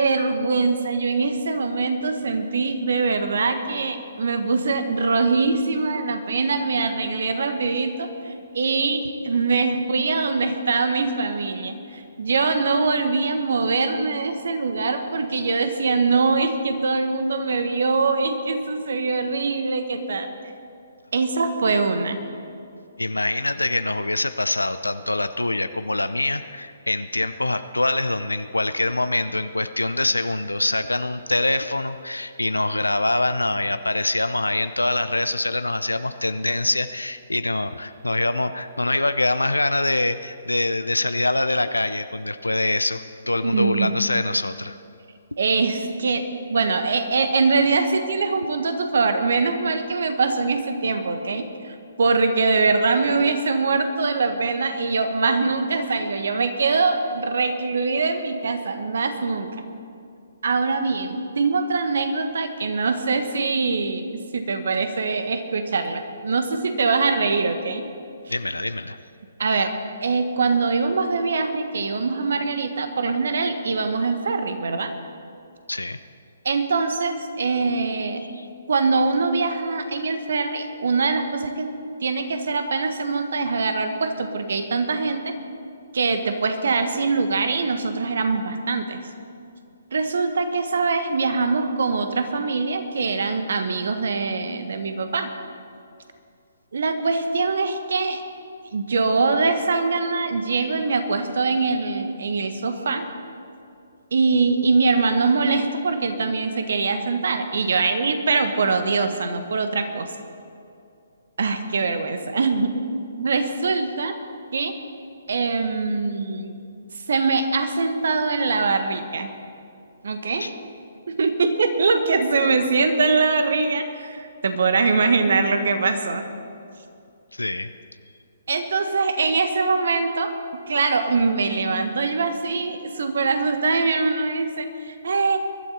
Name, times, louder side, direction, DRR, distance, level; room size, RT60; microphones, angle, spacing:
voice 1, 0.0-20.3 21.1-22.2 43.4-43.9 45.4-46.2 46.5-59.5 60.4-67.8 69.4-69.7 70.0-74.9 76.4-78.2 78.7-81.7 82.0-85.3 85.9-89.0 89.9-95.3 96.7-98.2 98.7-103.0 104.1-110.1 111.4-112.8 113.2-114.2 114.5-114.7 115.3-116.5 117.1-119.3 120.0-120.4 121.2-126.2 128.5-130.3 130.7-135.4, right 4 dB, 60° right, 8 dB, 1.5 m, -23 dB
voice 2, 23.0-44.8 68.3-69.0 75.7-76.0 78.3-78.5 120.4-120.5 127.3-127.7, left 2 dB, 85° left, 12 dB, 0.6 m, -24 dB
22.5 x 12.0 x 4.3 m, 2.5 s
figure-of-eight pair, 130°, 0 cm